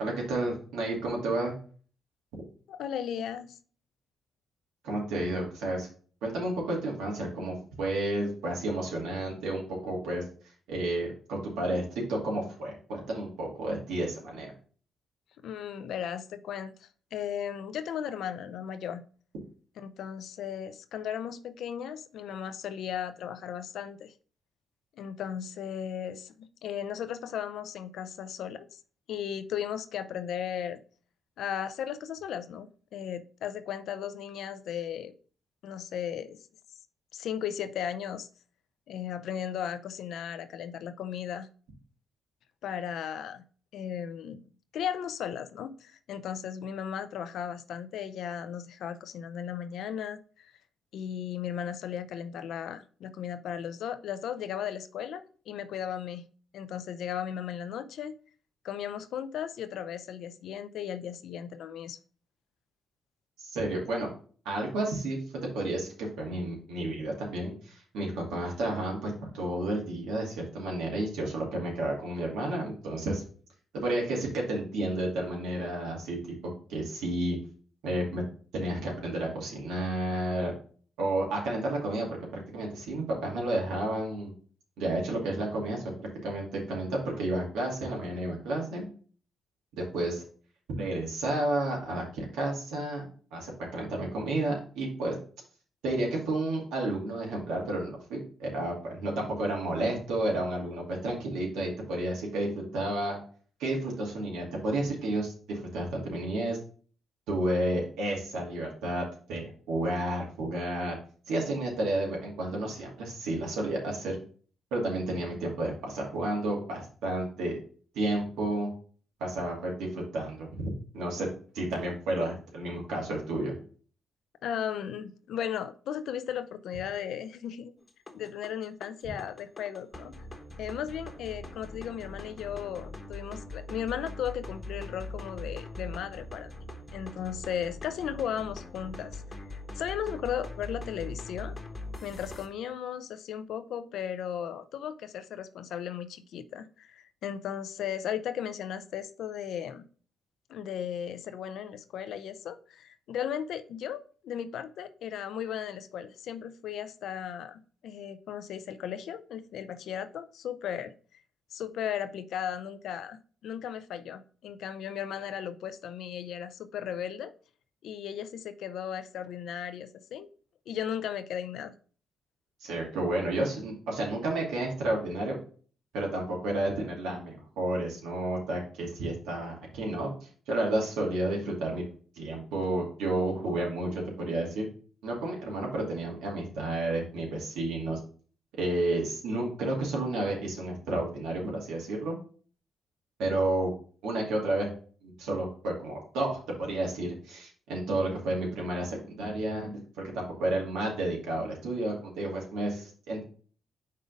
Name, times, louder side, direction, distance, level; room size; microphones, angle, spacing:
voice 1, 0.0-1.5 4.8-5.9 6.2-10.2 10.7-14.5 63.4-64.1 64.4-65.9 66.2-73.2 73.7-76.3 76.7-77.4 77.8-78.2 78.5-80.5 81.0-82.1 82.3-84.3 84.8-85.8 86.2-88.9 89.7-90.2 90.7-93.0 93.3-95.1 95.8-103.2 103.6-106.6 107.3-110.9 111.3-114.2 114.7-117.6 117.9-118.7 119.2-121.3 121.5-123.5 172.6-175.4 175.9-181.8 182.2-184.7 185.0-188.0 188.6-192.2 193.2-193.7 194.0-194.7 195.0-199.7 200.1-203.2, right 1 dB, 85° right, 2.3 m, -31 dB
voice 2, 2.7-3.6 15.4-19.0 19.8-24.1 25.0-28.8 29.1-30.8 31.4-35.1 35.6-36.4 37.1-38.3 38.9-41.5 42.6-43.4 43.7-44.4 44.7-50.5 50.9-56.2 56.5-58.2 58.6-62.0 124.4-127.7 128.1-130.1 130.6-136.5 136.9-141.6 142.0-149.8 150.5-160.9 161.5-167.3 167.8-170.3 170.7-171.7, left 9 dB, 75° left, 0.5 m, -36 dB
sound 1, 127.8-142.5, left 2 dB, 25° left, 1.1 m, -42 dB
5.4 x 3.8 x 5.0 m
cardioid pair, 75°, 0 cm